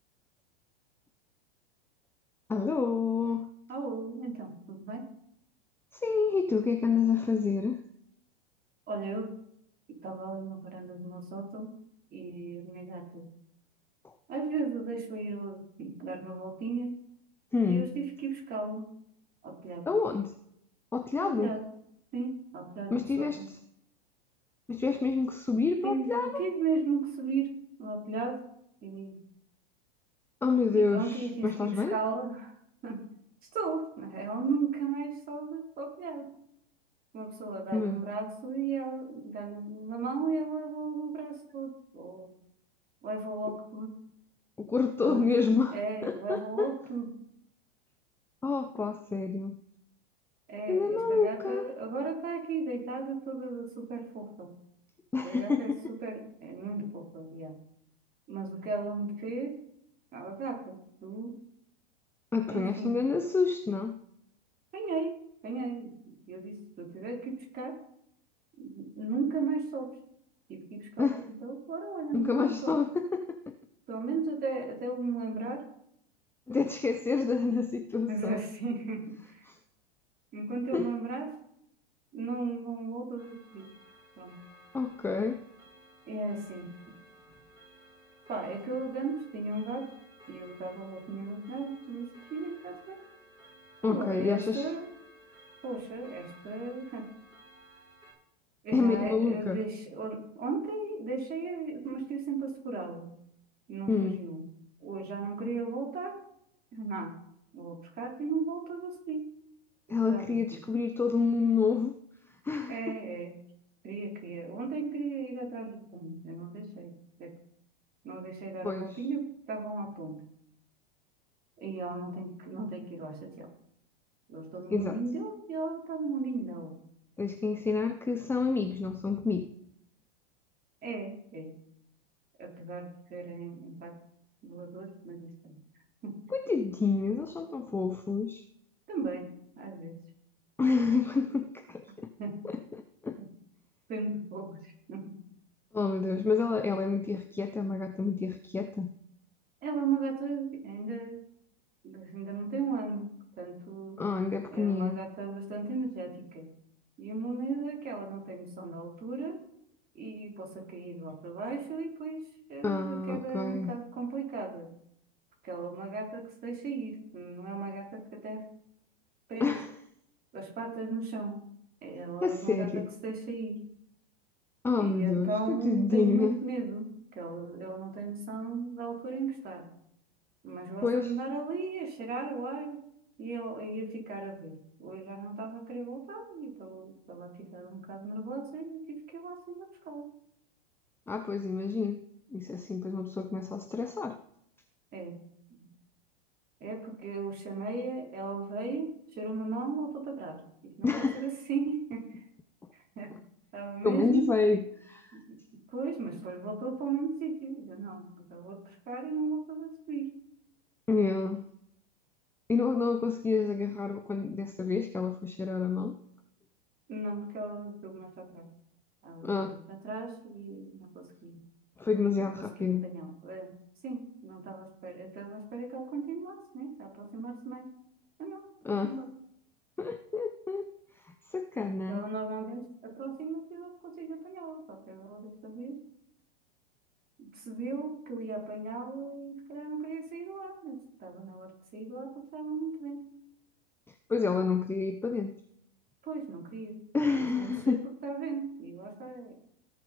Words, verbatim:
Alô? Alô, então, tudo bem? Sim, e tu o que é que andas a fazer? Olha, eu estava ali na varanda do meu sótão e a minha gata, às vezes eu deixo ir tipo, dar uma voltinha e eu Hum, tive que ir buscá-la ao telhado. aonde? Ao Ao telhado? telhado, sim, ao telhado Mas do tiveste, sótão. mas tiveste mesmo que subir para o Tive, telhado? tive mesmo que subir ao telhado e, Oh meu e Deus, pronto, e mas tive que ir estás bem? buscá-la. Estou, mas ela nunca mais sobe ao telhado. Uma pessoa dá-lhe um Meu, braço e ela dá-lhe uma mão e ela leva o braço todo. Ou leva logo tudo. o corpo todo Pronto. mesmo. É, leva logo tudo. Oh pá, sério. Ainda É, esta maluca. gata agora está aqui deitada toda super fofa. Esta gata é super, é muito fofa, aliás. Mas o que ela me fez, ela gata, tu, Apanhaste um enfim, grande susto, não? ganhei, ganhei. Eu disse, se tu tiver que ir buscar, nunca mais sobes. Tive que ir buscar, então agora olha, Nunca mais não soube. sobe. Pelo menos até, até eu me lembrar, Até te esqueceres da, da mas é situação. assim, enquanto eu me lembrar, não, não volto a subir. Pronto. Ok. É assim. Pá, é que eu antes tinha um gato e eu estava lá com o meu gato e disse, filha, está bem. Ok, Agora e achas esta, poxa, esta, eu é já, meio eu maluca? deixe- on- ontem deixei-a, mas estive sempre a segurá-la e não Hum. fugiu. Hoje já não queria voltar, não, vou buscar e não volto a subir. Ela Já queria desisti. descobrir todo um mundo novo. É, é, queria, queria. Ontem queria ir atrás do pombo, eu não deixei. É, não deixei dar a Pois. voltinha porque estavam lá pombo. E ela não tem que, não tem que ir lá chateá-la. Eu estou no Exato. mundinho dele e ela está no mundinho dela. Tens que ensinar que são amigos, não são comigo. É, é. Apesar de serem um par voadores, mas isso também. Coitadinhos, eles são tão fofos. Também, às vezes. Sempre poucos. Oh meu Deus, mas ela, ela é muito irrequieta, é uma gata muito irrequieta. Ela é uma gata ainda, ainda não tem um ano, portanto Ah, ainda é é uma pequenina. gata bastante energética. E o meu medo é que ela não tem noção da altura e possa cair lá para baixo e depois eh, a Ah, queda ok. é um bocado complicada. Porque ela é uma gata que se deixa ir, não é uma gata que até prende as patas no chão. Ela É é uma gata que sério. se deixa ir. Oh E meu Deus, então tenho coitadinha. muito medo, que ela, ela não tem noção da altura em que está. Mas gosta Pois, de andar ali a cheirar o ar e eu ia ficar a ver. Hoje já não estava a querer voltar e então estava a ficar um bocado nervosa e tive que ir lá acima buscá-la. ah, pois imagino. Isso é assim, depois uma pessoa começa a se estressar. É, é porque eu chamei-a, ela veio, cheirou-me a mão, voltou para trás. Isto não pode ser assim. Estava Pelo menos mesmo. veio. Pois, mas depois voltou para o mesmo sítio. Eu não, porque eu vou buscar e não voltou a subir. Yeah. E não, não a conseguias agarrar quando, dessa vez que ela foi cheirar a mão? Não, porque ela deu mais para trás. Ela deu Ah, para trás e não consegui. foi Não demasiado consegui rápido. apanhá-la. Eh, Sim, não estava à espera. Eu estava à espera que ela continuasse, né? A aproximar-se mais. Ah, não, foi-se Ah, embora. Ela sacana. normalmente aproxima-se e eu consigo apanhá-la. Só que ela desta vez percebeu que eu ia apanhá-la e se calhar não queria sair de lá. Mas estava na hora de sair de lá porque estava muito bem. Pois ela não queria ir para dentro. Pois, não queria. Mas tem que ser porque está bem. E lá está.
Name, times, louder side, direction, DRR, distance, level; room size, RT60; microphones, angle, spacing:
voice 1, 2.5-3.5 5.9-7.8 14.0-14.1 17.5-17.9 19.9-20.4 20.9-21.6 22.9-23.4 24.7-26.4 30.4-32.0 37.7-38.0 44.6-46.7 48.4-49.6 50.7-51.7 55.1-55.8 62.3-64.0 71.0-71.3 72.1-73.6 76.5-78.4 79.5-79.6 80.7-80.9 84.7-85.4 93.8-94.7 98.7-99.6 103.9-104.2 109.9-112.0 112.4-112.8 118.6-119.0 124.7-125.0 127.2-129.5 136.3-138.4 140.6-142.1 142.4-142.6 143.0-143.2 145.7-148.9 154.0-155.1 162.6-163.7 169.4-169.7 172.2-172.9 174.6-176.3 180.8-181.1 191.1-192.1 192.3-194.2 200.8-201.2 203.8-205.2 210.9-211.5 212.5-216.0 219.2-219.6 221.8-222.9 228.6-228.9 229.8-230.7 231.0-232.1 243.9-245.4 246.9-247.8, left 4 dB, 5° left, 7 dB, 0.6 m, -29 dB
voice 2, 3.7-5.0 8.9-9.3 10.0-11.7 12.1-13.3 14.3-17.0 17.7-18.9 19.4-19.9 21.2-21.6 22.1-23.4 25.8-27.5 27.8-28.4 28.8-29.2 30.7-32.5 32.8-33.0 33.5-36.3 37.1-42.3 43.0-43.9 45.0-47.1 50.5-54.5 55.2-57.6 58.3-59.5 60.1-61.4 62.5-62.9 64.7-67.8 68.6-69.9 70.5-72.8 73.9-75.6 78.1-79.5 80.3-81.3 82.1-83.7 84.2-84.4 86.1-86.7 88.3-89.9 90.3-93.0 93.8-94.9 95.6-97.1 98.6-103.1 103.7-104.4 104.8-106.1 106.7-107.2 107.5-109.2 110.1-110.4 112.7-113.3 113.8-117.3 118.0-120.2 121.6-123.5 124.3-126.8 130.8-131.5 132.4-134.0 134.4-135.6 136.0-136.2 138.9-139.3 139.6-140.0 142.2-142.3 143.2-143.3 143.9-145.2 149.6-151.2 151.8-153.0 153.4-154.0 154.5-156.5 157.0-159.4 159.9-162.2 162.5-164.7 165.4-168.5 169.3-169.5 170.3-171.4 171.8-173.6 174.8-176.9 177.1-179.7 180.4-182.8 183.2-190.1 194.9-195.2 195.6-195.7 196.6-202.2 202.7-203.1 203.5-204.3 205.1-205.4 205.7-210.1 216.9-218.5 219.0-221.4 222.2-223.6 223.8-227.6 228.2-228.4 228.8-229.1 231.9-235.8 237.2-243.0 246.0-246.8 247.1-249.3, right 4 dB, 30° right, 1 dB, 4.1 m, -36 dB
Clock, 83.2-98.1, equal, 15° right, 6.6 m, -56 dB
18.0 x 6.8 x 5.2 m, 0.70 s
hypercardioid pair, 115°, 31 cm